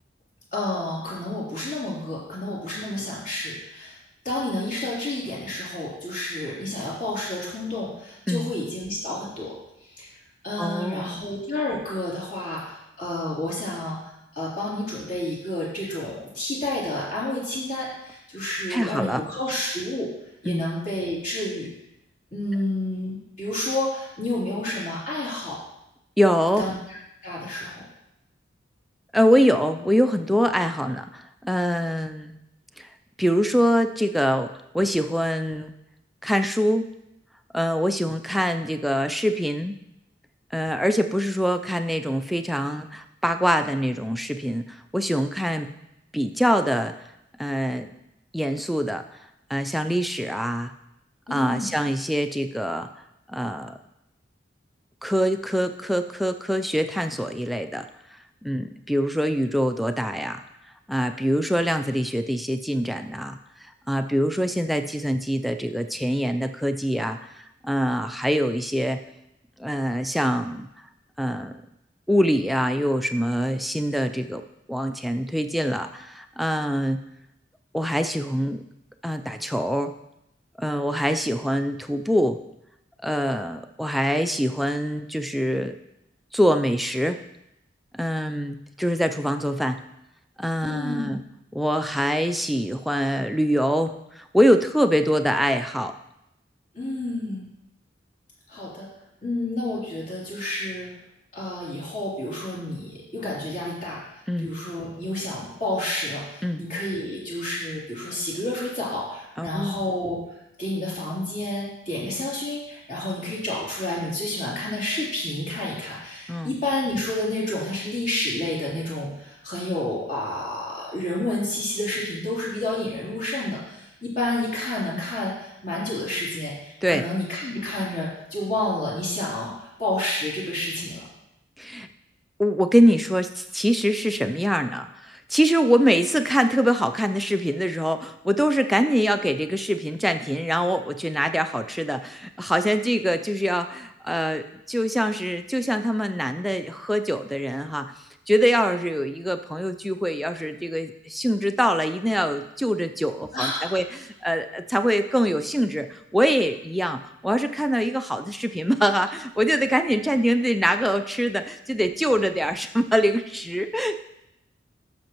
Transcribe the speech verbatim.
呃，可能我不是那么饿，可能我不是那么想吃。当你能意识到这一点的时候，就是你想要暴食的冲动就嗯。会已经小很多。嗯，然哦。后第二个的话，呃，我想呃帮你准备一个这种替代的安慰清单，就是太好了。让你不靠食物也嗯。能被治愈。嗯，比如说你有没有什么爱好？当有。你压力大的时候。呃，我有，我有很多爱好呢。嗯，比如说这个我喜欢看书，呃，我喜欢看这个视频，呃，而且不是说看那种非常八卦的那种视频，我喜欢看比较的呃严肃的，呃，像历史啊，啊，像一嗯。些这个呃科科科科科学探索一类的。嗯，比如说宇宙有多大呀，啊，比如说量子力学的一些进展呐，啊，比如说现在计算机的这个前沿的科技啊，呃，还有一些呃像呃物理啊，又有什么新的这个往前推进了。嗯，我还喜欢呃打球儿，呃，我还喜欢徒步，呃，我还喜欢就是做美食，嗯，就是在厨房做饭。嗯，嗯。我还喜欢旅游，我有特别多的爱好。嗯。好的，嗯，那我觉得就是，呃，以后比如说你又感觉压力大，比如嗯。说你又想暴食了，你嗯。可以就是比如说洗个热水澡，然哦。后给你的房间点个香薰，然后你可以找出来你最喜欢看的视频看一看。一嗯。般你说的那种它是历史类的那种很有啊人文气息的视频，都是比较引人入胜的，一般一看能看蛮久的时间，可能对。你看着看着就忘了你想暴食这个事情了。我我跟你说，其其实是什么样儿呢？其实我每一次看特别好看的视频的时候，我都是赶紧要给这个视频暂停，然后我我去拿点儿好吃的，好像这个就是要呃，就像是就像他们男的喝酒的人哈，觉得要是有一个朋友聚会，要是这个兴致到了，一定要有就着酒好像才会呃，才会更有兴致。我也一样，我要是看到一个好的视频吧哈，我就得赶紧暂停，得拿个吃的，就得就着点儿什么零食。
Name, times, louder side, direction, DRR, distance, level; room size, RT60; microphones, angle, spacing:
voice 1, 0.5-4.0 4.2-9.5 9.8-10.1 10.4-20.1 20.4-21.7 22.3-25.6 26.6-26.7 27.2-27.9 51.3-51.7 90.6-91.2 96.7-97.5 98.5-98.9 99.2-100.9 101.3-131.1 153.3-153.7, left 1 dB, 40° left, -6 dB, 3.2 m, -30 dB
voice 2, 10.6-11.2 18.7-19.2 20.5-20.6 26.2-26.7 29.1-32.4 32.8-32.9 33.2-35.7 36.2-36.9 37.5-39.8 40.5-45.7 46.1-46.9 47.4-47.9 48.3-49.0 49.5-50.7 51.3-52.9 53.3-53.8 55.0-57.9 58.4-60.4 60.9-63.4 63.9-69.0 69.6-70.7 71.2-71.6 72.1-74.4 74.7-77.0 77.7-78.6 79.0-79.9 80.6-82.4 83.0-85.8 86.3-87.2 87.9-89.8 90.4-91.2 91.5-95.9 104.3-104.5 106.4-106.6 109.4-109.8 116.3-116.5 126.8-127.0 131.6-131.9 132.4-147.9 148.3-164.1, equal, ahead, 7 dB, 0.4 m, -24 dB
12.5 x 6.5 x 3.0 m, 0.84 s
head